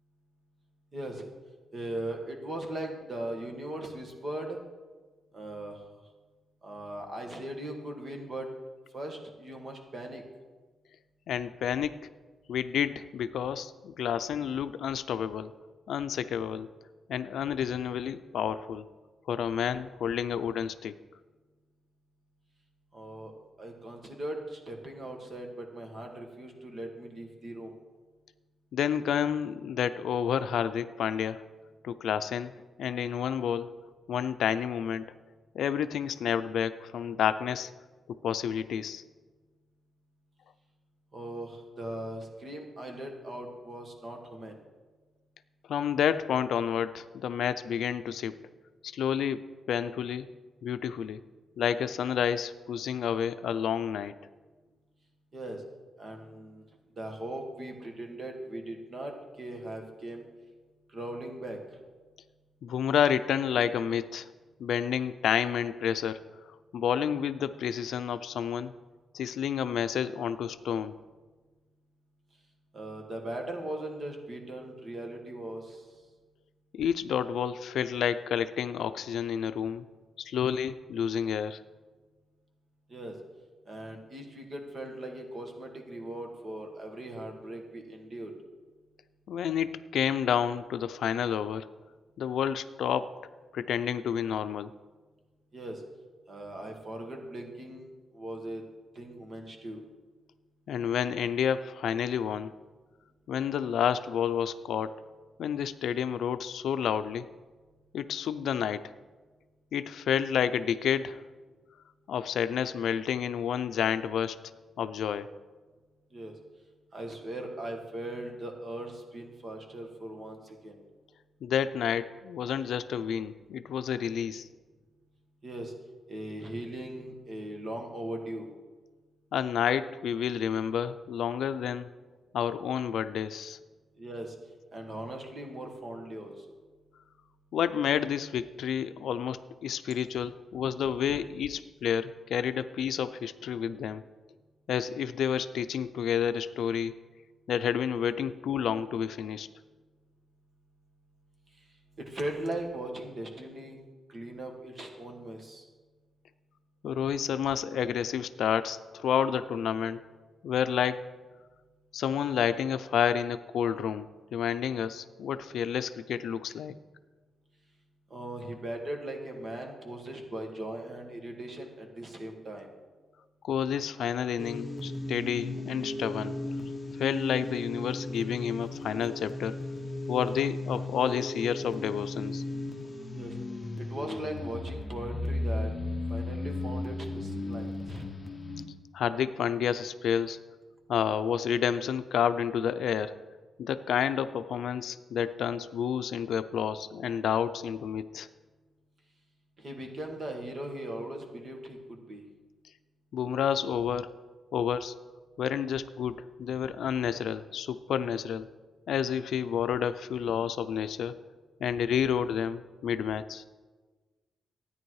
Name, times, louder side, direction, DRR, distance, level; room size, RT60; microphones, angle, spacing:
voice 1, 0.9-1.3 1.7-4.6 5.3-5.8 6.6-8.5 8.9-10.2 22.9-23.3 23.6-27.7 41.1-44.6 55.3-55.6 56.0-56.6 57.0-60.2 60.9-61.8 72.7-75.9 82.9-83.1 83.7-88.3 95.5-95.8 96.3-98.6 99.0-99.8 116.1-116.3 116.9-120.8 125.4-125.7 126.1-128.5 134.0-134.4 134.7-136.5 152.0-153.8 154.1-155.6 168.1-172.7 183.2-183.4 183.8-185.7 186.1-188.0 199.6-202.2, right 1 dB, 35° right, 3 dB, 1.8 m, -39 dB
voice 2, 11.3-12.0 12.5-15.5 15.9-16.7 17.1-18.9 19.3-20.9 28.7-31.5 31.8-32.5 32.8-33.7 34.1-35.1 35.5-37.7 38.1-39.0 45.7-48.3 48.8-50.3 50.6-51.2 51.6-54.1 62.6-64.3 64.6-66.3 66.7-68.7 69.1-71.0 76.8-79.8 80.2-81.6 89.3-91.7 92.2-93.1 93.5-94.7 100.7-102.5 103.3-105.0 105.4-107.3 107.9-108.9 109.7-111.2 112.1-114.4 114.8-115.3 121.4-124.5 129.3-131.9 132.3-133.6 137.5-144.0 144.7-146.9 147.5-149.5 156.8-160.0 160.4-161.0 161.9-166.7 173.4-176.4 177.0-179.6 180.1-182.4 188.9-190.4 190.9-193.2 193.6-198.3 203.1-204.1 204.5-204.9 205.4-208.5 208.9-211.2 211.6-213.4, left 8 dB, 85° left, 12 dB, 0.5 m, -30 dB
sound 1, 174.4-188.7, left 2 dB, 20° left, 1.2 m, -36 dB
13.5 x 9.5 x 4.8 m, 1.3 s
wide cardioid pair, 150°, 0 cm